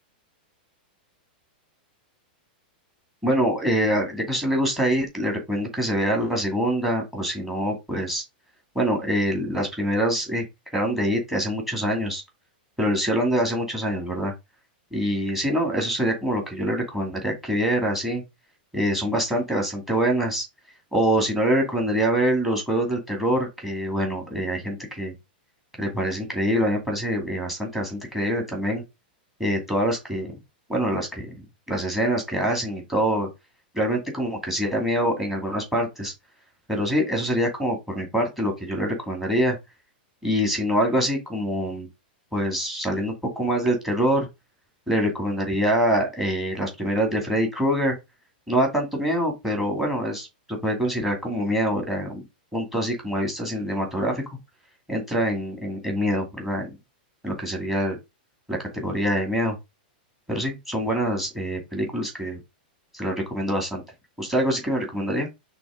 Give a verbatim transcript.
Bueno, eh, ya que a usted le gusta ir, le recomiendo que se vea la segunda, o si no, pues, bueno, eh, las primeras eh, quedaron de IT hace muchos años, pero le estoy hablando de hace muchos años, ¿verdad? Y sí, no, eso sería como lo que yo le recomendaría que viera, sí, eh, son bastante, bastante buenas. O si no, le recomendaría ver los juegos del terror, que bueno, eh, hay gente que, que le parece increíble, a mí me parece eh, bastante, bastante increíble también. eh, todas las que, bueno, las que, las escenas que hacen y todo, realmente como que sí da miedo en algunas partes, pero sí, eso sería como por mi parte lo que yo le recomendaría. Y si no algo así como, pues saliendo un poco más del terror, le recomendaría eh, las primeras de Freddy Krueger. No da tanto miedo, pero bueno, es, se puede considerar como miedo, eh, un punto así como de vista cinematográfico, entra en, en, en miedo, ¿verdad? En, en lo que sería la categoría de miedo. Pero sí, son buenas eh, películas que se las recomiendo bastante. ¿Usted algo así que me recomendaría?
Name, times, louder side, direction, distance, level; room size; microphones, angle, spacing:
voice 1, 3.2-8.2 8.7-10.4 10.7-12.2 12.8-14.3 14.9-18.2 18.7-20.5 20.9-25.1 25.8-28.8 29.4-30.3 30.7-33.3 33.7-36.1 36.7-39.6 40.2-41.9 42.3-44.3 44.9-48.0 48.5-52.2 52.5-54.2 54.9-56.7 57.2-58.0 58.5-59.6 60.3-62.4 62.9-63.8 64.2-65.3, equal, 5° right, 2.3 m, -25 dB
6.1 x 3.5 x 5.0 m
supercardioid pair, 160°, 5 cm